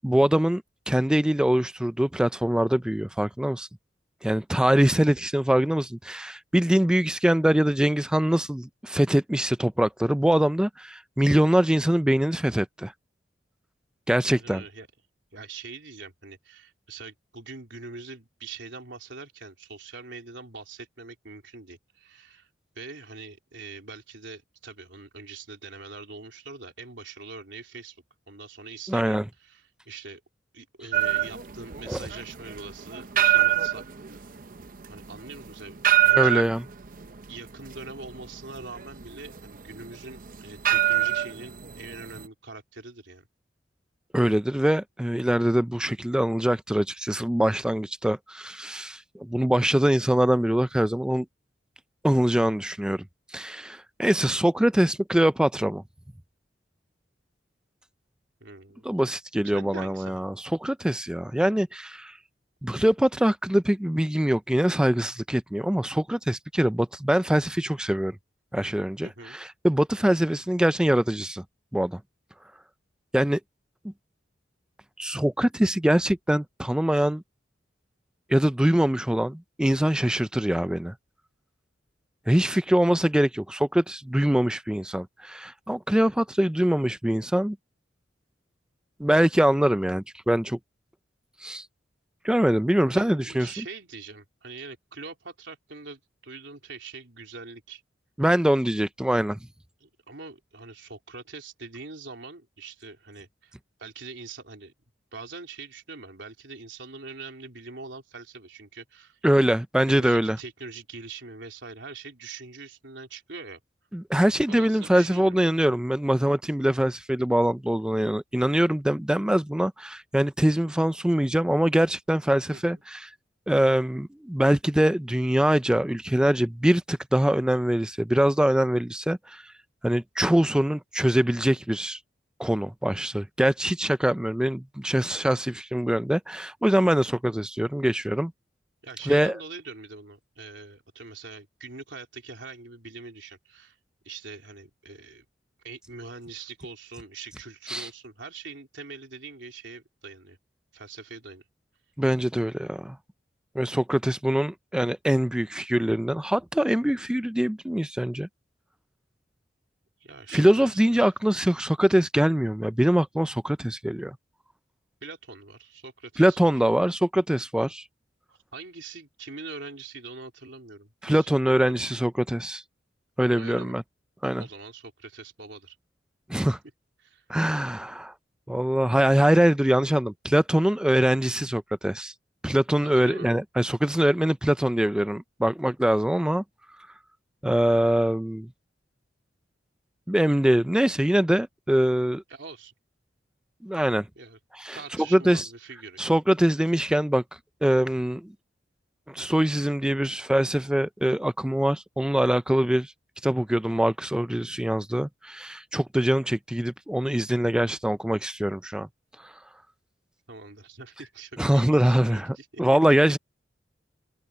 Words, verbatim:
Bu adamın kendi eliyle oluşturduğu platformlarda büyüyor. Farkında mısın? Yani tarihsel etkisinin farkında mısın? Bildiğin Büyük İskender ya da Cengiz Han nasıl fethetmişse toprakları, bu adam da milyonlarca insanın beynini fethetti. Aynen Gerçekten. öyle. Ya, ya şey diyeceğim hani mesela bugün günümüzde bir şeyden bahsederken sosyal medyadan bahsetmemek mümkün değil. Ve hani e, belki de tabii onun öncesinde denemeler de olmuştur da en başarılı örneği Facebook. Ondan sonra Instagram. Aynen. İşte e, yaptığın mesajlaşma uygulaması işte WhatsApp. Hani anlıyoruz mesela Öyle bence ya. yakın dönem olmasına rağmen bile hani günümüzün e, teknolojik şeyinin en önemli karakteridir yani. Öyledir ve e, ileride de bu şekilde anılacaktır açıkçası. Başlangıçta bunu başlatan insanlardan biri olarak her zaman onun anılacağını düşünüyorum. Neyse, Sokrates mi Kleopatra mı? Bu Hmm. da basit geliyor Sence bana ama hangisi? ya. Sokrates ya. Yani Kleopatra hakkında pek bir bilgim yok. Yine saygısızlık etmeyeyim ama Sokrates bir kere Batı... Ben felsefeyi çok seviyorum her şeyden Hı önce. hı. Ve Batı felsefesinin gerçekten yaratıcısı bu adam. Yani Sokrates'i gerçekten tanımayan ya da duymamış olan insan şaşırtır ya beni. Ya hiç fikri olmasa gerek yok. Sokrates duymamış bir insan. Ama Kleopatra'yı duymamış bir insan belki anlarım yani. Çünkü ben çok görmedim. Bilmiyorum, sen ne Ya düşünüyorsun? şey diyeceğim. Hani yani Kleopatra hakkında duyduğum tek şey güzellik. Ben de onu diyecektim aynen. Ama hani Sokrates dediğin zaman işte hani belki de insan hani bazen şey düşünüyorum ben. Belki de insanlığın en önemli bilimi olan felsefe. Çünkü hani Öyle. Bence de günümüzdeki öyle. teknolojik gelişimi vesaire her şey düşünce üstünden çıkıyor ya. Her şeyin temelinin Bazı felsefe olduğuna şeyleri. inanıyorum. Ben matematiğin bile felsefeyle bağlantılı olduğuna inan- inanıyorum. Den- denmez buna. Yani tezimi falan sunmayacağım ama gerçekten Hı felsefe hı. e, belki de dünyaca, ülkelerce bir tık daha önem verilse, biraz daha önem verilse hani çoğu sorunun çözebilecek bir konu başlığı. Gerçi hiç şaka yapmıyorum. Benim şahs- şahsi fikrim bu yönde. O yüzden ben de Sokrates diyorum. Geçiyorum. Ya Ve şeyden dolayı diyorum bir de bunu. Ee, atıyorum mesela günlük hayattaki herhangi bir bilimi düşün. İşte hani e, e- mühendislik olsun, işte kültür olsun, her şeyin temeli dediğin gibi şeye dayanıyor. Felsefeye dayanıyor. bence de öyle ya. Ve Sokrates bunun yani en büyük figürlerinden. Hatta en büyük figürü diyebilir miyiz sence? Ya Filozof şöyle, deyince aklına So- Sokrates gelmiyor mu ya? Benim aklıma Sokrates geliyor. Platon var, Sokrates Platon var. da var, Sokrates var. Hangisi kimin öğrencisiydi onu hatırlamıyorum. Platon'un öğrencisi Sokrates. Öyle Öyle biliyorum mi? ben. O Aynen. zaman Sokrates babadır. Vallahi hayır, hayır hayır dur, yanlış anladım. Platon'un öğrencisi Sokrates. Platon'un öğre Hmm. yani hani Sokrates'in öğretmeni Platon diyebilirim. Bakmak lazım ama eee emin değilim. Neyse, yine de eee, Ya olsun. aynen. Ya tartışılmaz Sokrates bir figür işte. Sokrates demişken bak, eee Stoisizm diye bir felsefe e, akımı var. Onunla alakalı bir kitap okuyordum, Marcus Aurelius'un yazdığı. Çok da canım çekti, gidip onu izninle gerçekten okumak istiyorum şu an. Tamamdır. Çok Tamamdır abi. teşekkürler. Vallahi gerçekten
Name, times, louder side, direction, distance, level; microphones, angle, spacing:
voice 1, 0.0-3.7 4.2-12.9 14.1-14.6 28.9-29.2 31.9-32.1 36.1-36.6 44.1-51.3 52.0-53.0 53.3-55.8 58.9-60.3 60.6-62.2 62.6-68.2 68.5-71.4 71.7-72.0 73.1-73.4 73.8-73.9 75.0-77.2 78.3-80.9 82.3-87.6 89.0-90.6 91.4-91.7 92.2-93.6 98.2-99.4 109.2-110.4 113.9-123.1 123.5-129.5 129.8-132.0 132.4-138.3 139.1-139.4 147.7-147.9 152.0-153.0 153.6-158.3 160.3-164.2 166.2-167.8 171.0-172.6 173.2-173.8 174.2-174.4 176.3-176.6 177.3-178.1 178.5-182.1 182.4-186.4 187.4-188.5 190.1-192.2 193.6-194.1 194.6-194.8 195.1-195.5 196.0-197.2 197.6-198.3 199.1-202.9 203.2-208.9 209.2-209.3 211.4-213.2, right 1 dB, 5° right, 0.4 m, -23 dB
voice 2, 14.3-14.9 15.3-22.5 22.8-28.0 28.3-30.2 30.5-34.4 34.9-36.5 37.3-43.3 58.4-58.8 59.4-60.3 69.0-69.4 92.9-97.8 99.8-104.7 105.1-109.2 109.9-113.6 114.5-115.4 122.5-122.8 138.8-143.8 144.0-145.3 145.6-150.4 150.7-151.4 160.0-161.1 165.0-166.5 168.3-171.9 173.4-173.7 174.4-175.8 177.0-177.3 182.8-183.3 192.3-192.7 194.2-194.4 194.7-196.1 210.3-212.6, right 4 dB, 80° right, 3.9 m, -43 dB
tram bell, 30.9-42.3, right 13 dB, 50° right, 0.8 m, -25 dB
head